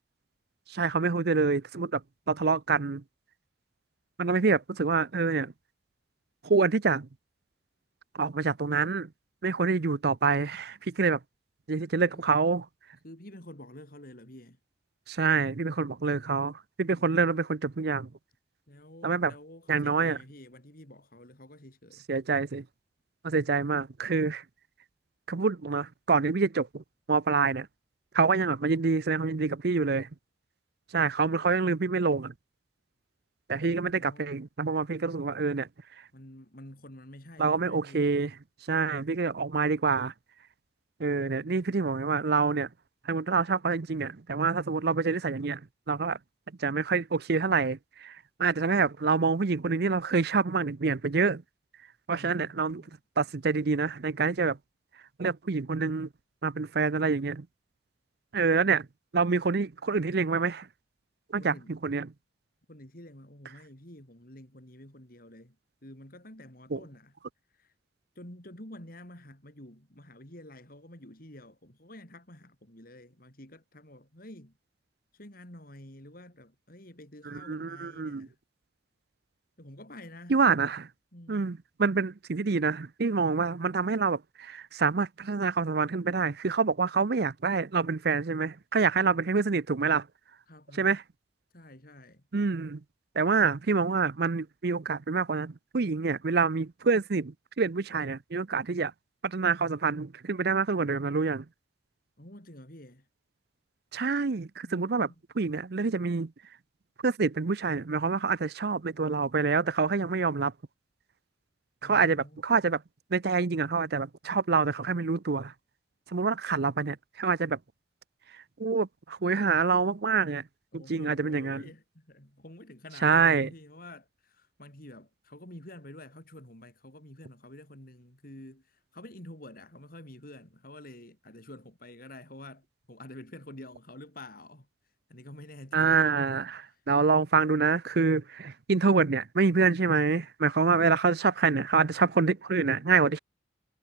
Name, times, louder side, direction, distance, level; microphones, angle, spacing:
voice 1, 0.7-2.0 2.3-3.0 4.2-5.5 6.4-7.1 8.1-9.1 9.4-11.2 11.7-12.6 15.1-18.1 19.0-19.3 19.7-20.2 22.1-22.6 23.2-24.4 25.3-26.8 27.1-27.7 28.1-30.1 30.9-32.3 33.5-35.7 37.4-38.3 38.7-40.1 41.0-42.7 43.1-45.6 45.9-46.2 46.6-48.1 48.4-51.4 52.1-52.8 53.2-54.6 55.2-56.1 56.4-57.5 58.3-58.9 59.1-60.7 61.3-62.1 66.7-66.8 77.3-78.3 80.3-80.9 81.3-90.1 90.8-91.0 92.3-92.8 93.2-98.9 99.2-101.4 103.9-105.1 105.4-106.3 107.0-110.5 111.8-112.8 113.1-115.5 116.1-117.6 118.6-120.4 120.7-121.6 123.0-123.5 135.7-143.2, right 4 dB, 60° right, 0.6 m, -26 dB
voice 2, 11.9-12.2 13.0-14.6 16.9-17.4 18.7-22.1 33.6-34.4 36.1-38.2 52.1-53.0 61.4-61.7 62.7-65.6 65.8-67.1 67.5-67.7 68.1-74.6 75.1-78.4 79.6-80.4 81.1-81.5 90.5-90.9 91.5-92.2 102.2-103.1 104.6-105.1 111.8-112.4 120.7-134.7 135.1-136.2 136.7-136.8, left 1 dB, 50° left, 6.7 m, -49 dB
head